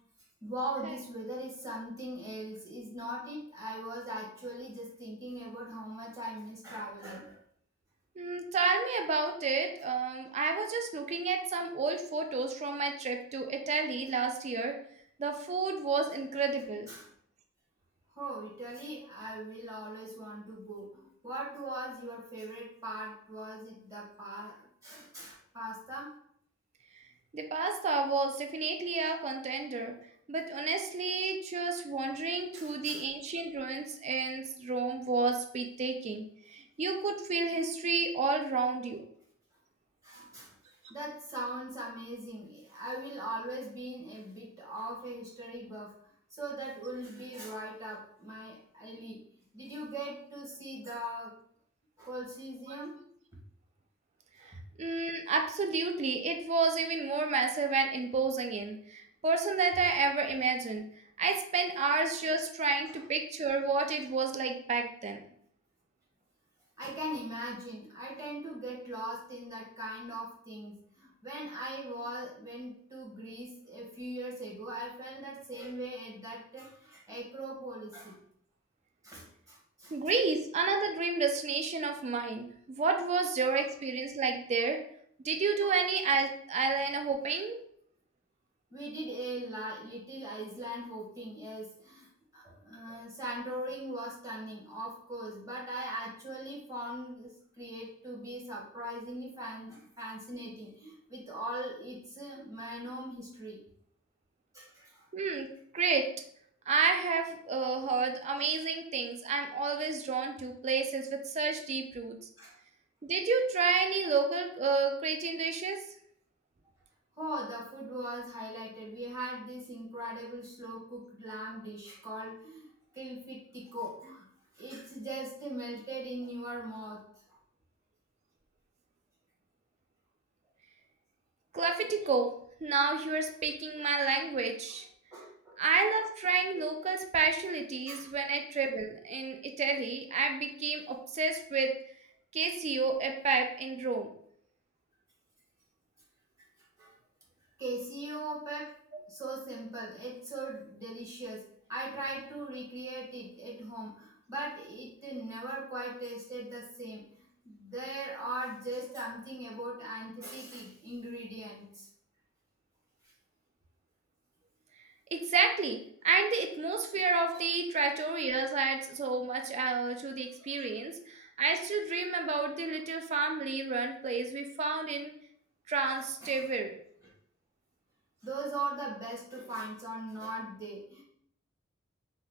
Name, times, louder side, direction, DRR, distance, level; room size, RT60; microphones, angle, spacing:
voice 1, 0.4-7.4 16.9-17.0 18.2-26.1 32.5-33.0 40.0-40.5 40.9-45.9 46.3-49.2 49.5-51.3 52.0-52.9 54.4-54.6 62.8-63.0 66.8-78.2 79.0-80.0 83.5-83.7 85.6-85.8 88.7-92.1 92.3-103.6 104.5-105.1 112.4-112.5 117.2-122.7 122.9-124.3 124.5-127.0 135.1-135.6 137.9-138.1 146.8-146.9 147.6-148.7 149.1-151.4 151.7-157.0 157.4-161.9 167.3-167.5 170.5-170.7 175.8-175.9 176.2-176.4 178.2-181.0, right 1 dB, 15° right, -4 dB, 1.0 m, -40 dB
voice 2, 8.2-14.7 15.2-16.9 27.3-29.9 30.3-39.0 52.7-52.8 54.8-60.9 61.2-65.2 79.9-84.8 85.2-87.6 105.1-105.5 105.7-106.1 106.7-112.2 113.0-115.8 131.5-132.3 132.6-134.9 135.6-141.7 142.3-144.1 148.9-149.0 165.1-165.8 166.0-175.1 175.7-176.8, right 4 dB, 35° right, 5 dB, 0.3 m, -30 dB
2.8 x 2.3 x 3.3 m, 0.65 s
head